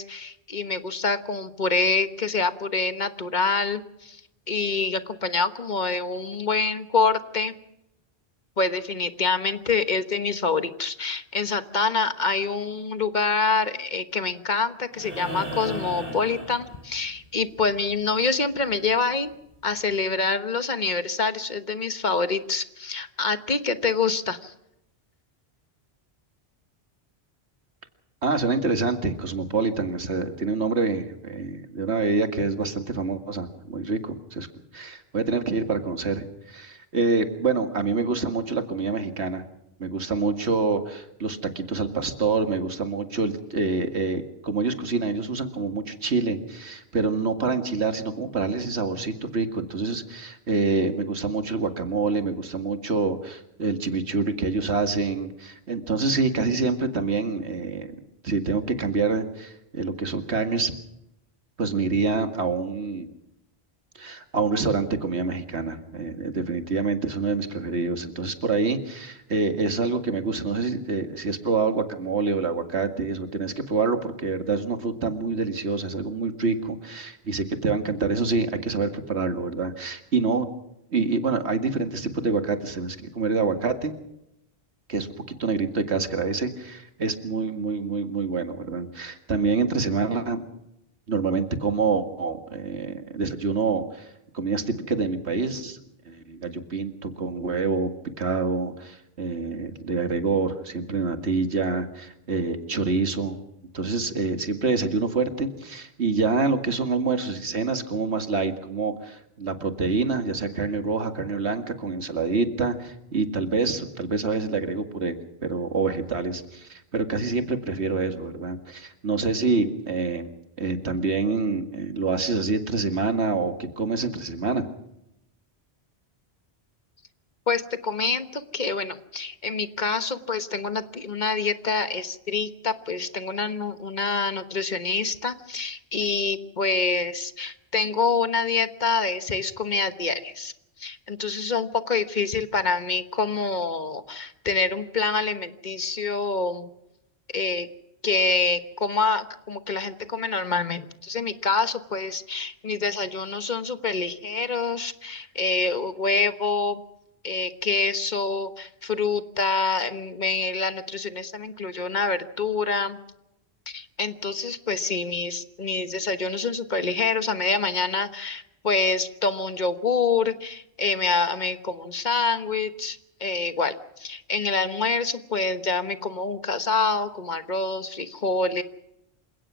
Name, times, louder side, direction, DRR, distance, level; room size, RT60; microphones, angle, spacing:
voice 1, 0.0-4.2 4.5-7.5 8.6-19.3 19.6-24.5 127.5-140.5 140.8-146.7 147.3-147.7 148.0-156.8 157.2-163.0 163.7-178.6, left 4 dB, 45° left, 10 dB, 1.3 m, -26 dB
sound 1, 14.9-17.2 19.1-19.2, equal, 55° right, 4.5 m, -35 dB
voice 2, 28.2-34.5 34.7-39.4 39.8-57.9 58.2-60.7 61.6-63.1 64.0-80.5 80.9-83.9 84.9-85.1 85.4-90.4 91.1-95.8 96.1-97.9 98.2-103.4 103.7-120.3 120.6-124.7, right 4 dB, 85° right, 7 dB, 2.2 m, -26 dB
27.5 x 17.0 x 6.2 m, 0.85 s
omnidirectional pair, 1.1 m